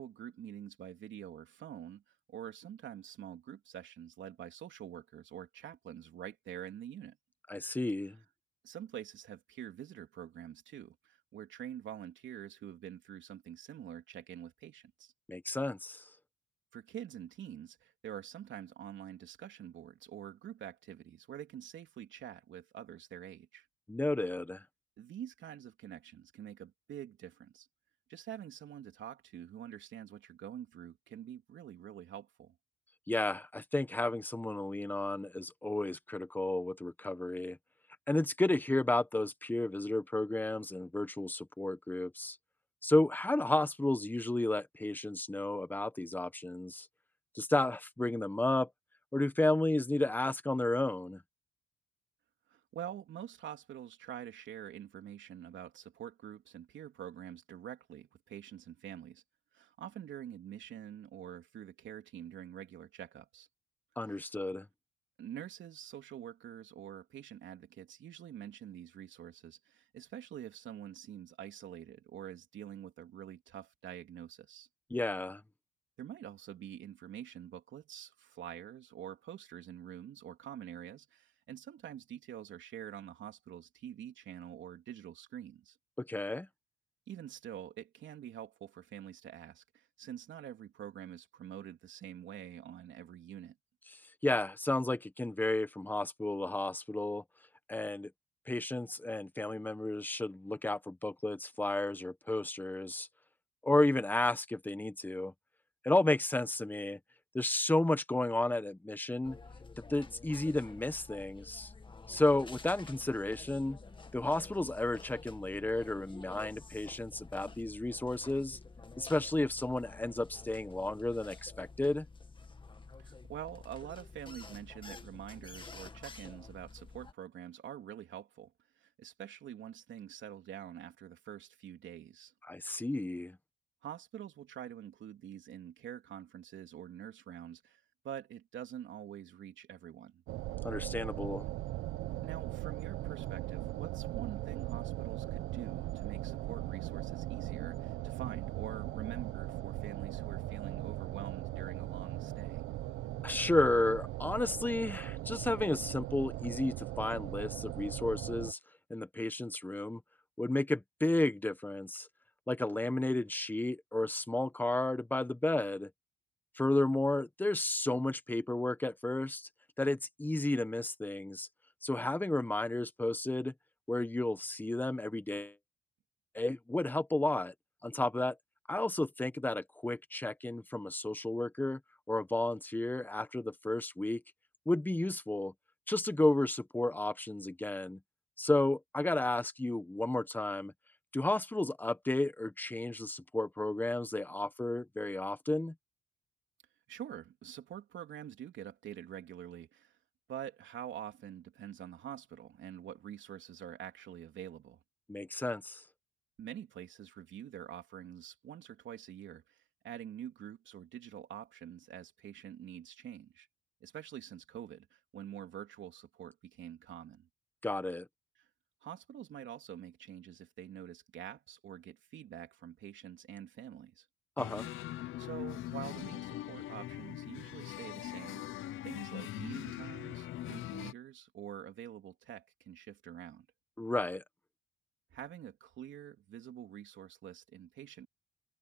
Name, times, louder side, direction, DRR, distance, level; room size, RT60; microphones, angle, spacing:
voice 1, 0.0-2.0 2.3-7.2 8.6-15.1 16.7-23.7 25.0-27.7 28.1-32.5 52.5-59.2 59.5-63.5 64.1-64.3 65.2-74.7 76.0-85.8 87.1-93.6 123.0-128.5 128.8-132.3 133.8-140.2 142.2-152.6 196.9-199.9 200.3-204.8 206.4-209.6 209.8-213.5 213.8-217.3 218.8-224.1 225.2-228.4 228.8-233.5 235.1-238.1, right 10 dB, 70° right, 3.4 m, -46 dB
voice 2, 7.5-8.2 15.3-16.1 23.9-24.6 33.1-37.6 38.1-42.4 42.8-46.9 47.3-48.7 49.1-51.2 64.0-64.7 74.9-75.4 86.0-86.5 94.2-97.2 97.7-98.1 98.5-103.1 103.6-105.3 105.8-107.0 107.3-109.4 109.9-111.7 112.1-113.8 114.1-118.6 119.0-122.0 132.5-133.4 140.6-141.5 153.2-158.6 158.9-160.0 160.4-162.1 162.5-165.9 166.5-169.5 169.8-171.5 171.8-173.5 173.9-175.5 176.3-177.5 177.8-178.4 178.7-181.8 182.1-184.2 184.6-185.5 185.9-188.0 188.4-190.7 191.1-195.7 205.1-205.8 217.6-218.1 224.4-224.7 233.8-234.2, left 2 dB, 10° left, 1.4 m, -32 dB
sound 1, 109.2-127.1, left 4 dB, 25° left, 1.9 m, -50 dB
sound 2, 140.3-158.5, right 16 dB, 90° right, 0.8 m, -39 dB
sound 3, 224.4-230.9, left 14 dB, 80° left, 0.8 m, -41 dB
open air
cardioid pair, 90°, 20 cm